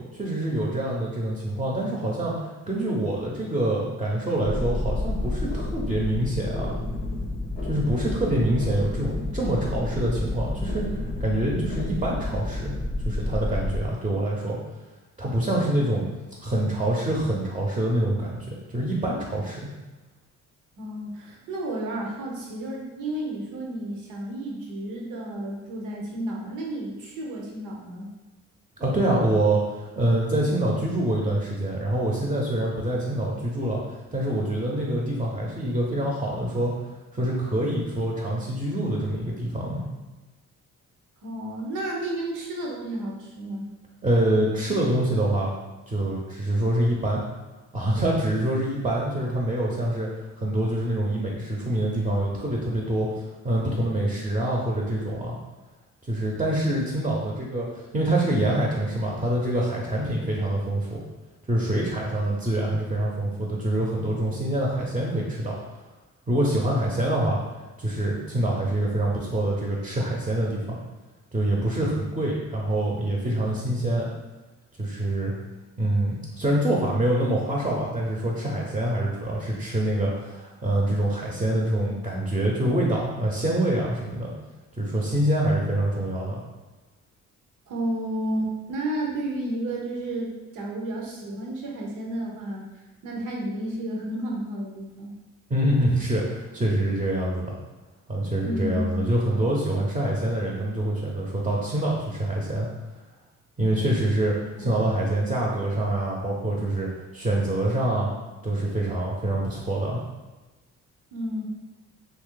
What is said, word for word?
确实是有这样的这种情况，但是好像根据我的这个感受来说，好像不是特别明显啊，就是不是特别明显有这种这么潮湿的情况，就是感觉就是一般潮湿，就是它的感觉啊，对我来说，它不像是那种很潮湿很潮湿的那种感觉，就是一般潮湿。嗯，那我有点好奇，就是因为你说你想一直的住在青岛，那你去过青岛吗？啊，对啊，我呃在青岛居住过一段时间，然后我现在虽然不在青岛居住了，但是我觉得那个地方还是一个非常好的说说是可以说长期居住的这么一个地方嘛。哦，那那边吃的东西好吃吗？呃，吃的东西的话，就只是说是一般啊，它只是说是一般，就是它没有像是很多就是那种以美食出名的地方有特别特别多嗯不同的美食啊或者这种啊，就是但是青岛的这个，因为它是个沿海城市嘛，它的这个海产品非常的丰富，就是水产上的资源是非常丰富的，就是有很多这种新鲜的海鲜可以吃到。如果喜欢海鲜的话，就是青岛还是一个非常不错的这个吃海鲜的地方，就也不是很贵，然后也非常新鲜，就是嗯，虽然做法没有那么花哨吧，但是说吃海鲜还是主要是吃那个呃这种海鲜的这种感觉，就是味道呃鲜味啊什么的，就是说新鲜还是非常重要的。哦，那对于一个就是假如比较喜欢吃海鲜的话，那它一定是一个很好很好的地方。嗯，是，确实是这个样子的，啊，确实是这个样子的。就很多喜欢吃海鲜的人，他们就会选择说到青岛去吃海鲜，因为确实是青岛的海鲜价格上啊，包括就是选择上啊，都是非常非常不错的。嗯。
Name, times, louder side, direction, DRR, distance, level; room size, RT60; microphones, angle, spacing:
voice 1, 0.0-6.7 7.7-10.9 11.2-12.8 13.0-14.6 15.2-16.0 16.4-19.6 28.8-36.7 37.1-39.9 44.0-45.5 45.9-47.2 47.7-50.1 50.4-55.3 56.0-61.0 61.5-65.6 66.3-67.4 67.8-70.8 71.3-74.1 74.8-75.3 75.8-84.3 84.8-86.4 95.5-97.5 98.1-102.7 103.6-108.1 108.4-110.0, right 1 dB, 20° right, -3 dB, 0.7 m, -25 dB
sound 1, 4.4-13.9, left 2 dB, 30° left, 0.6 m, -30 dB
voice 2, 20.8-28.1 41.2-43.7 87.7-90.3 90.5-92.7 93.0-95.1 98.4-99.1 104.6-104.8 111.1-111.5, right 1 dB, 85° right, -1 dB, 0.9 m, -32 dB
2.8 x 2.7 x 3.8 m, 1.2 s
cardioid pair, 90°, 30 cm